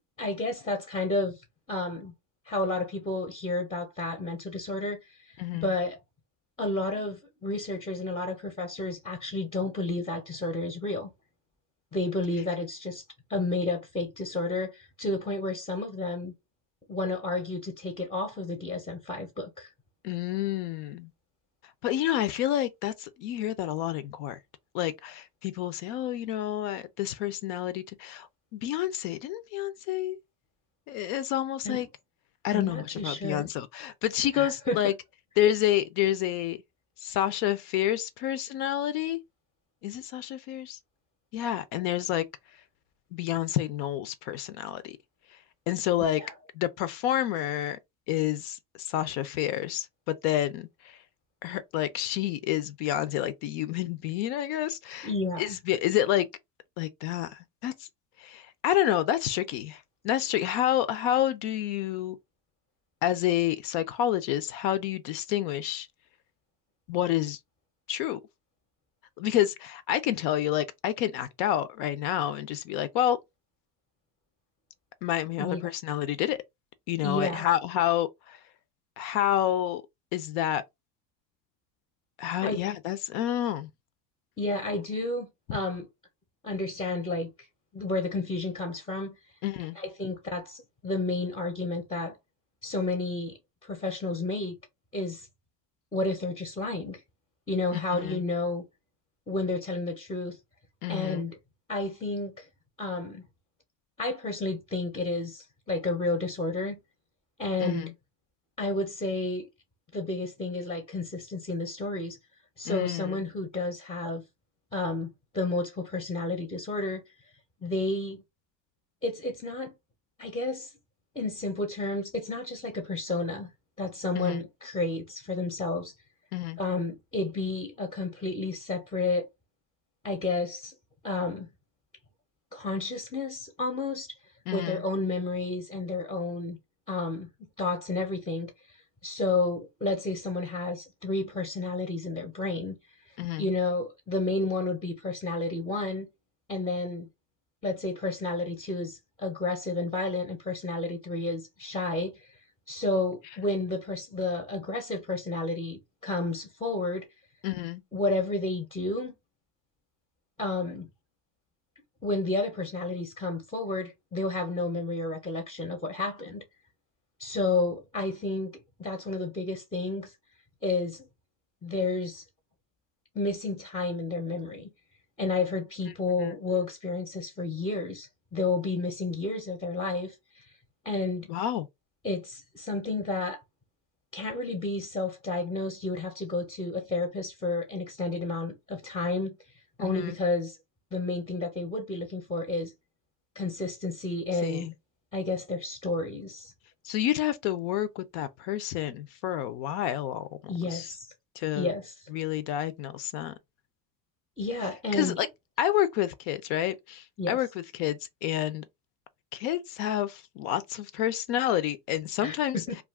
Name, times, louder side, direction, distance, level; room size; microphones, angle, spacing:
voice 1, 0.2-1.4 1.7-2.1 2.5-6.0 6.6-11.1 11.9-13.0 13.3-16.3 16.9-19.7 31.6-31.8 32.5-33.5 34.3-34.8 46.2-46.3 55.0-55.6 75.4-75.6 77.0-77.5 82.4-82.7 84.4-85.9 86.4-87.3 87.7-89.2 89.8-92.1 92.6-93.4 93.7-94.6 94.9-95.3 95.9-97.0 97.5-98.6 99.3-100.4 100.9-101.4 101.7-102.5 102.8-103.2 104.0-106.8 107.4-107.9 108.6-109.5 109.9-112.2 112.6-114.2 114.7-117.0 117.6-118.2 119.0-119.7 120.2-120.7 121.1-123.5 123.8-125.9 126.6-129.3 130.0-130.7 131.0-131.5 132.5-134.1 134.5-136.6 136.9-137.3 137.6-138.5 139.0-142.7 143.4-146.1 146.5-147.1 147.6-152.1 152.7-157.0 157.9-159.1 160.4-160.9 162.0-166.4 167.2-170.1 170.6-171.1 171.6-172.2 173.1-174.7 175.2-180.4 180.8-181.3 182.0-183.4 184.1-189.4 189.8-190.6 190.9-192.7 193.4-194.7 195.1-196.5 200.5-201.1 201.6-201.9 204.4-205.2 207.2-207.4 212.2-212.7, left 3 dB, 10° left, 0.6 m, -31 dB
voice 2, 5.4-5.7 20.0-21.1 21.8-24.4 24.7-30.2 30.9-31.9 32.4-34.9 35.4-36.6 37.0-39.2 39.8-40.8 41.3-42.3 43.1-45.0 45.7-46.2 46.5-47.8 48.1-51.0 51.4-55.1 55.4-56.3 56.8-57.9 58.2-62.2 63.0-65.9 66.9-67.4 67.9-68.2 69.2-73.2 75.0-76.4 76.9-78.4 79.0-79.8 80.1-80.6 82.2-83.7 89.4-89.8 97.7-98.2 100.8-101.3 107.6-107.9 112.7-113.2 124.2-124.4 126.3-126.6 134.5-134.8 143.2-143.5 157.4-157.8 176.2-176.4 181.3-181.7 189.8-190.1 194.4-194.6 196.8-200.9 201.4-201.7 202.1-203.3 204.9-205.3 205.6-208.6 209.3-212.6, left 12 dB, 55° left, 0.5 m, -29 dB
2.4 x 2.3 x 3.4 m
supercardioid pair, 115°, 50 cm